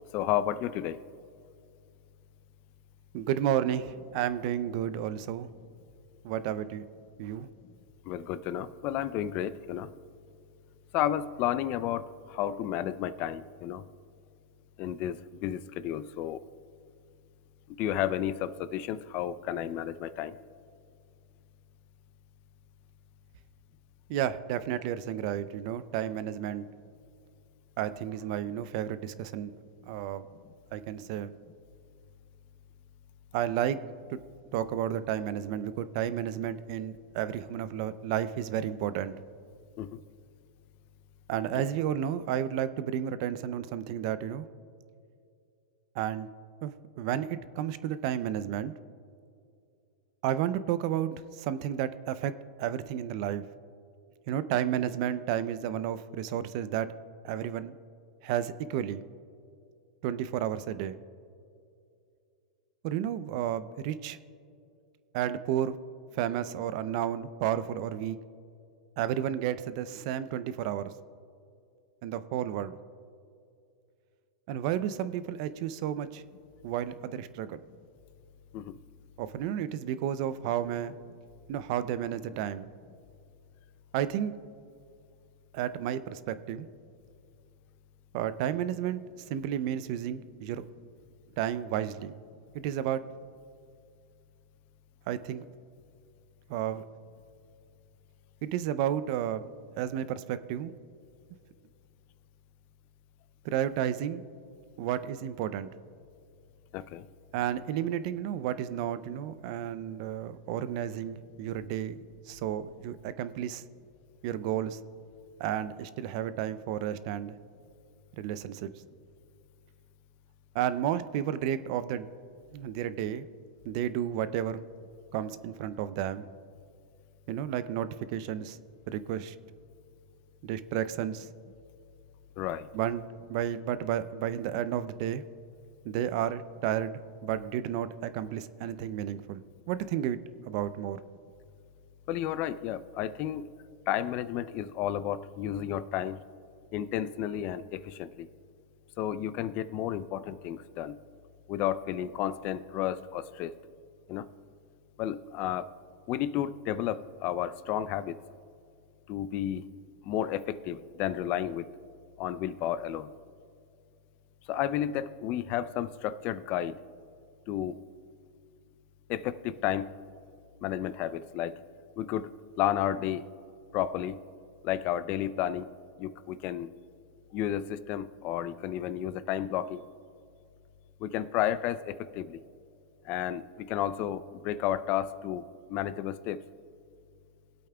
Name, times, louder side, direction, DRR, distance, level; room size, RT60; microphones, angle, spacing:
voice 1, 0.1-1.0 8.1-9.9 10.9-13.9 14.8-16.4 17.7-20.4 39.8-40.0 78.5-78.8 106.7-107.1 132.4-132.7 142.1-143.5 143.9-146.2 146.7-148.3 149.0-151.0 151.5-153.5 154.1-154.3 155.0-155.7 156.1-158.2 159.1-159.6 160.0-161.7 162.2-163.1 164.5-166.8 167.5-167.7 169.1-169.9 170.6-171.6 172.0-172.3 172.6-173.3 173.7-174.2 174.6-175.7 176.0-176.7 177.3-179.8 181.0-182.4 183.0-185.4 185.7-186.4, left 11 dB, 45° left, 15 dB, 0.5 m, -32 dB
voice 2, 3.1-5.5 6.2-6.8 7.2-7.5 24.1-26.7 27.8-29.5 29.9-30.2 30.7-31.3 33.3-33.8 34.1-34.2 34.5-39.1 41.3-44.5 46.0-46.3 46.6-48.7 50.2-52.3 52.6-53.4 54.3-56.9 57.2-57.8 58.2-59.0 60.0-61.0 62.8-64.2 65.1-65.8 66.1-68.2 69.0-70.9 72.0-72.8 74.5-76.2 76.6-77.6 79.2-81.0 81.5-82.7 83.9-84.3 85.5-86.7 88.1-89.0 89.3-90.6 91.4-92.1 92.5-93.0 95.1-95.5 96.5-96.8 98.4-99.4 99.8-100.7 103.4-104.2 104.8-105.7 107.3-113.6 114.2-114.8 115.4-117.4 118.2-118.7 120.5-122.1 122.5-123.3 123.7-124.6 125.1-126.3 127.3-128.6 128.9-129.3 130.4-131.3 132.7-135.2 135.8-140.2 140.5-141.0, right 10 dB, 55° right, 14 dB, 0.5 m, -32 dB
22.0 x 8.4 x 2.3 m, 2.4 s
hypercardioid pair, 125°, 4 cm